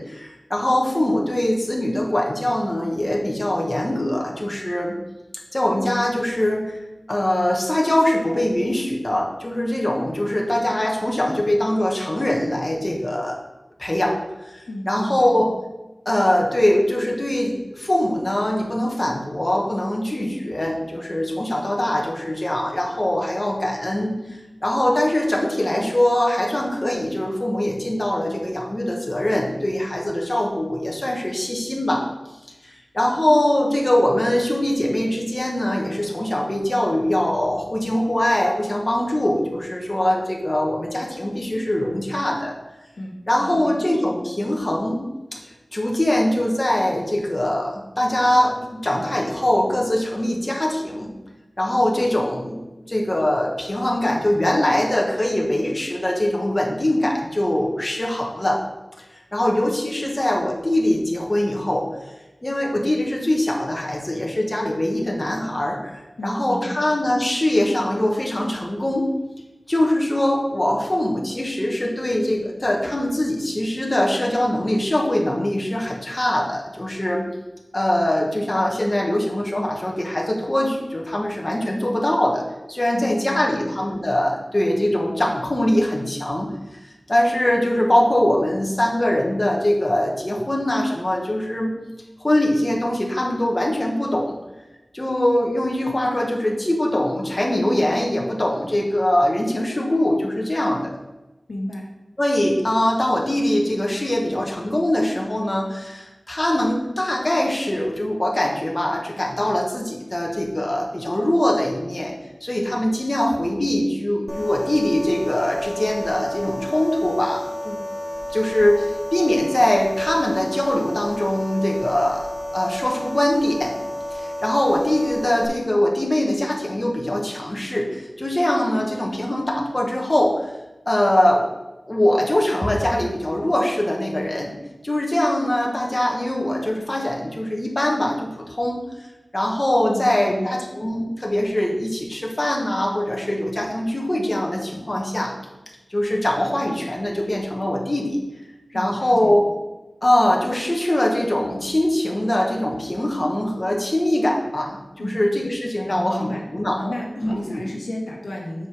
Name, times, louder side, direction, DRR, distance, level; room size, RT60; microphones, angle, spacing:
voice 1, 0.0-5.0 5.5-6.7 7.1-13.4 13.8-14.1 14.4-15.5 16.0-24.2 24.6-32.0 32.6-42.5 43.3-45.0 45.3-45.4 45.7-51.1 51.6-52.6 52.9-58.6 59.3-61.9 62.4-69.1 69.7-77.2 77.7-82.4 82.7-86.5 87.1-91.7 92.2-94.4 94.9-100.9 102.2-112.1 112.4-117.8 118.3-122.3 122.5-123.7 124.1-130.4 130.9-131.5 131.9-134.5 134.8-138.8 139.3-145.3 145.9-148.2 148.7-149.4 150.0-156.9 157.2-157.6, left 1 dB, 35° left, -1 dB, 1.4 m, -22 dB
voice 2, 14.7-15.3 43.0-43.7 66.2-66.8 82.9-83.6 101.5-101.9 139.9-140.6 148.7-149.3 155.0-155.2 155.9-156.4 156.8-158.7, left 1 dB, 75° left, -1 dB, 1.4 m, -32 dB
sound 1, 114.3-125.5, left 1 dB, 5° left, 1.1 m, -31 dB
6.3 x 5.4 x 4.9 m, 1.0 s
wide cardioid pair, 65°, 0 cm